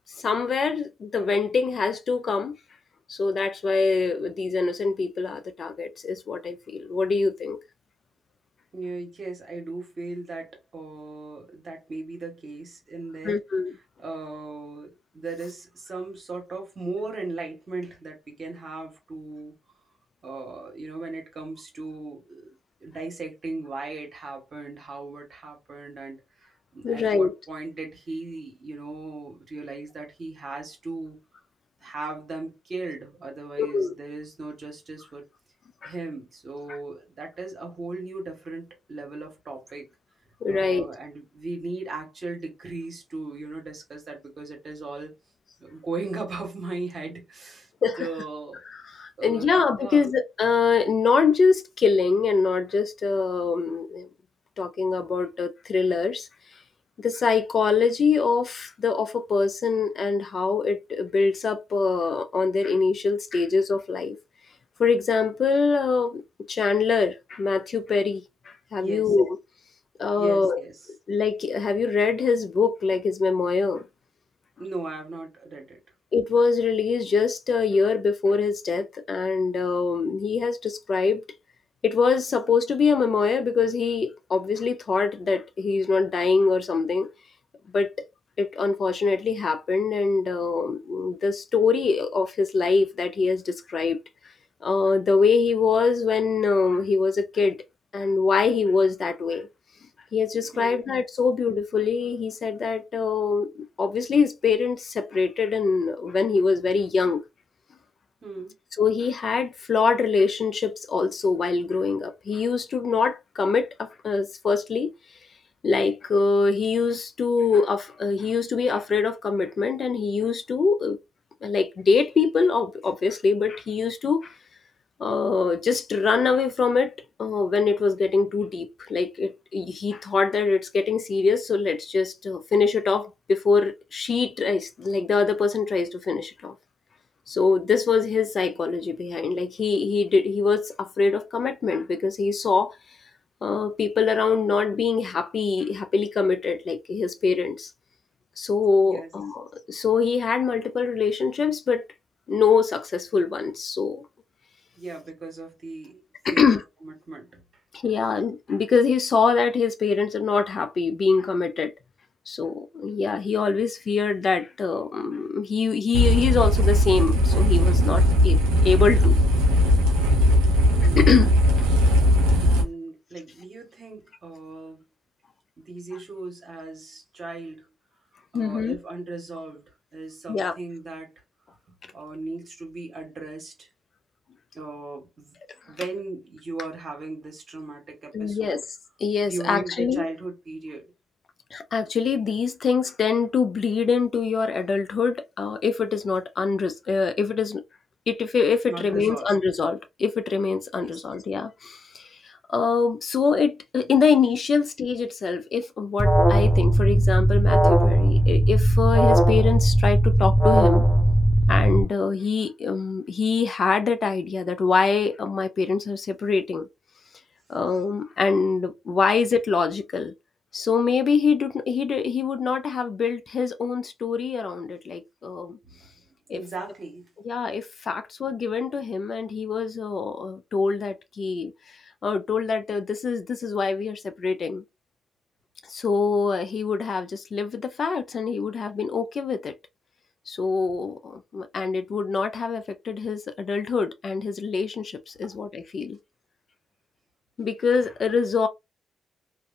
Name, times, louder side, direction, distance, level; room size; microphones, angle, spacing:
voice 1, 0.2-2.6 3.1-7.6 13.2-13.7 26.8-27.3 33.6-33.9 35.8-35.9 40.4-40.9 47.8-48.1 48.7-54.1 54.6-56.3 57.0-64.2 64.8-66.2 66.5-69.3 70.0-70.6 71.1-73.8 76.1-81.2 81.8-87.1 87.7-88.1 88.4-94.0 94.6-97.6 97.9-99.5 100.1-107.2 108.8-114.9 115.6-121.0 121.4-124.3 125.0-126.9 127.2-136.5 137.3-142.7 143.4-147.7 148.4-151.8 152.3-154.0 156.2-156.6 157.7-161.7 162.3-169.2 171.0-171.3 178.3-178.8 180.3-180.6 188.1-188.6 189.0-190.0 191.5-197.6 198.1-210.8 211.5-216.7 217.5-220.1 220.5-225.6 226.3-226.4 227.2-231.5 232.0-234.6 235.7-239.5 240.3-246.0 247.4-248.5, left 5 dB, 55° left, 0.4 m, -24 dB
voice 2, 8.7-13.4 14.0-19.5 20.2-22.5 22.8-31.2 31.8-35.3 35.8-39.9 40.5-45.1 45.6-47.7 48.0-48.6 49.2-50.1 68.8-69.1 70.2-70.8 74.6-75.8 100.5-100.8 108.2-108.5 148.8-149.1 154.7-156.0 156.3-157.4 170.8-171.2 172.4-174.8 175.6-177.7 178.3-181.1 181.9-183.7 184.5-185.4 185.6-188.6 189.3-190.9 198.7-199.3 200.8-201.0 206.3-206.4 225.6-225.9 226.3-227.1, right 3 dB, 55° right, 1.3 m, -37 dB
sound 1, 165.9-172.6, equal, 90° right, 0.4 m, -18 dB
Alarm, 206.0-211.8, right 1 dB, 5° right, 0.6 m, -18 dB
2.6 x 2.2 x 2.5 m
hypercardioid pair, 40°, 0 cm